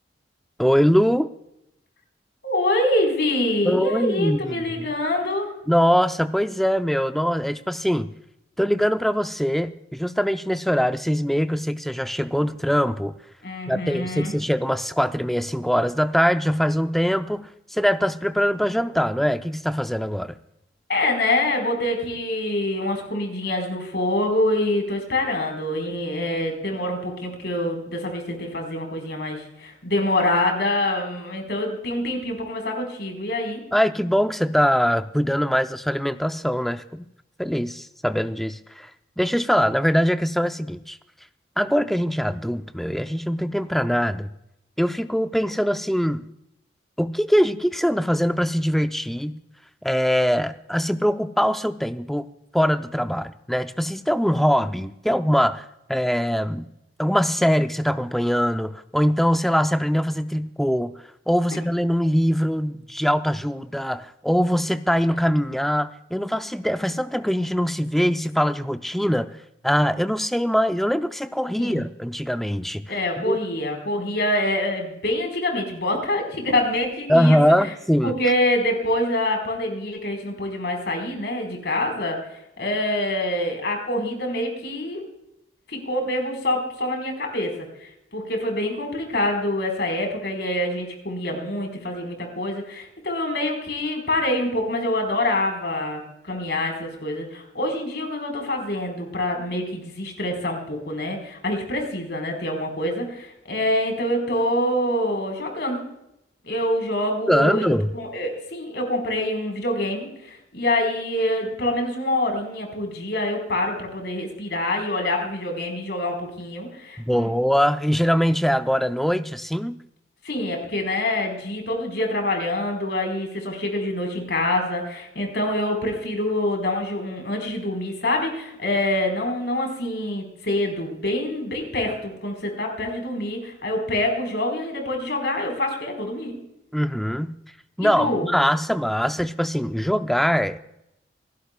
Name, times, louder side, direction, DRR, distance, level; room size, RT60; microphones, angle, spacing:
voice 1, 0.6-1.3 3.6-4.9 5.7-8.1 8.6-13.1 13.7-20.4 33.7-37.0 37.4-38.9 39.2-41.0 41.6-44.3 44.8-46.3 47.0-49.4 49.8-52.3 52.5-55.6 55.9-56.6 57.0-60.9 61.3-69.3 69.6-72.8 73.3-73.4 77.1-78.1 107.3-107.9 117.0-119.8 136.7-137.4 137.8-140.6, equal, ahead, 10 dB, 0.4 m, -22 dB
voice 2, 2.4-5.5 13.4-14.3 20.9-33.6 71.6-71.8 72.9-77.4 78.0-82.2 82.6-85.1 85.7-87.5 88.1-105.8 106.4-107.7 107.9-117.3 120.2-136.4 137.8-138.3, left 1 dB, 70° left, 3 dB, 4.2 m, -25 dB
27.0 x 11.5 x 2.2 m, 0.83 s
head